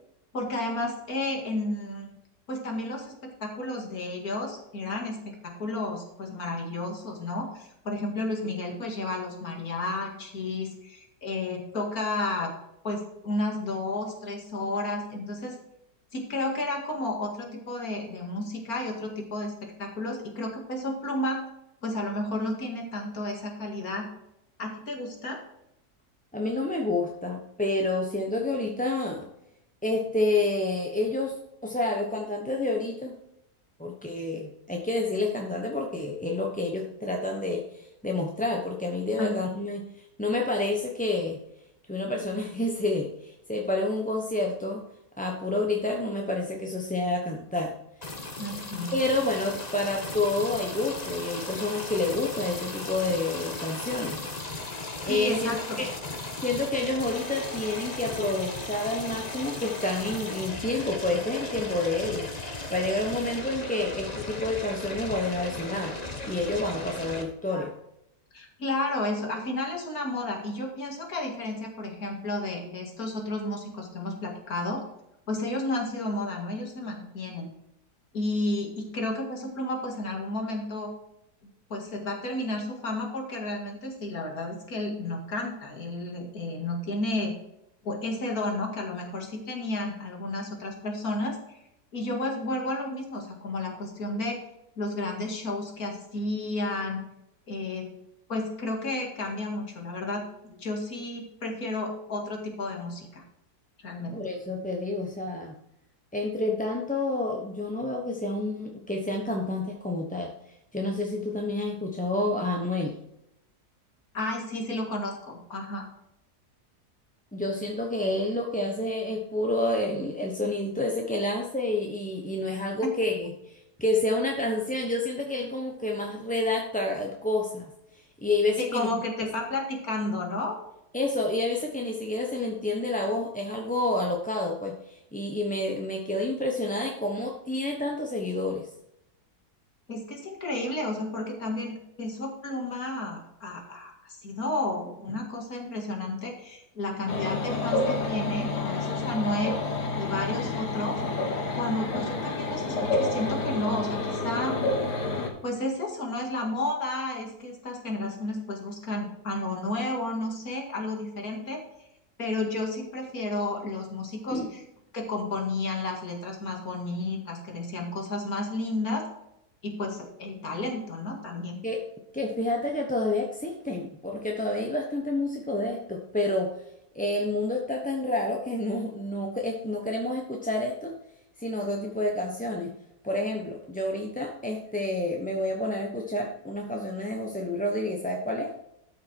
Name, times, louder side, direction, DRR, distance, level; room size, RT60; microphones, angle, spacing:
voice 1, 0.3-2.1 2.5-12.5 12.8-15.6 16.1-21.4 21.8-24.0 24.6-25.4 39.2-39.3 48.4-49.0 55.1-55.8 67.5-67.7 68.3-74.8 75.3-77.5 78.1-80.9 81.7-87.3 87.8-91.6 91.9-94.4 94.8-97.0 97.5-97.9 98.3-103.2 103.8-104.2 114.1-115.8 122.8-122.9 128.6-130.6 139.9-149.6 150.0-151.0 151.6-154.5 155.4-161.6 162.2-164.6 164.9-169.1 169.6-171.6, left 2 dB, 60° left, 1 dB, 2.7 m, -32 dB
voice 2, 26.3-29.3 29.8-31.4 31.6-33.1 33.8-41.4 41.9-44.8 45.2-47.7 48.9-54.2 55.1-55.9 56.4-62.3 62.7-65.9 66.2-67.7 104.1-105.5 106.1-110.3 110.7-113.0 117.3-128.9 130.9-138.7 164.3-164.5 171.6-171.8 172.1-176.5 176.9-180.9 181.4-182.7 183.0-188.5, left 2 dB, 5° left, 0 dB, 0.8 m, -29 dB
sound 1, 48.0-67.2, left 2 dB, 25° left, 1.2 m, -36 dB
sound 2, 147.1-155.3, left 3 dB, 75° left, 2.2 m, -29 dB
12.5 x 6.1 x 4.5 m, 0.81 s
omnidirectional pair, 1.8 m